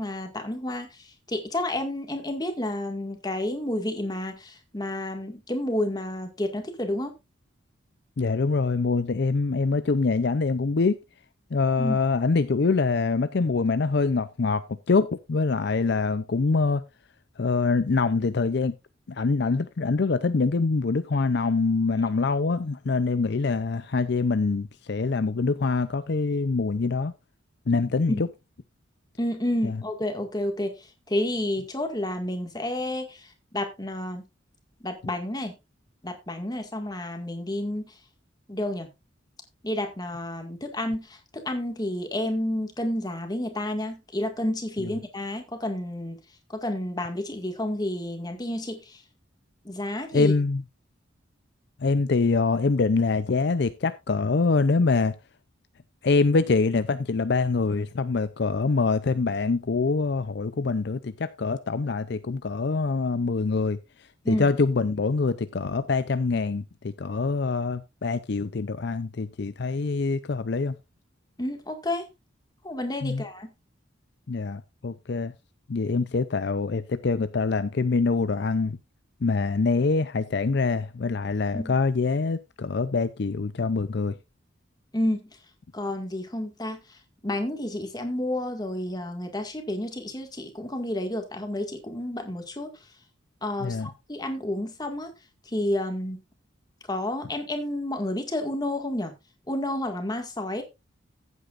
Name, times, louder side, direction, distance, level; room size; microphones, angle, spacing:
voice 1, 0.0-7.1 11.8-12.0 28.1-28.2 29.2-34.2 34.8-35.6 36.0-37.9 38.5-38.9 39.6-46.2 46.5-49.0 49.7-50.3 64.3-64.5 71.4-72.1 72.6-73.5 81.5-81.7 84.9-85.3 85.7-87.0 87.2-92.7 93.4-95.1 95.5-96.2 96.9-99.1 99.5-100.6, left 1 dB, 20° left, 1.9 m, -30 dB
voice 2, 8.2-11.0 11.5-16.8 17.4-18.7 19.1-27.1 27.7-28.3 29.6-29.8 44.8-44.9 50.1-50.6 51.8-55.1 56.0-63.8 64.3-70.7 73.0-73.2 74.3-75.3 75.7-78.8 79.2-84.2 93.6-93.9, left 4 dB, 55° left, 0.5 m, -24 dB
15.0 x 8.3 x 2.5 m
head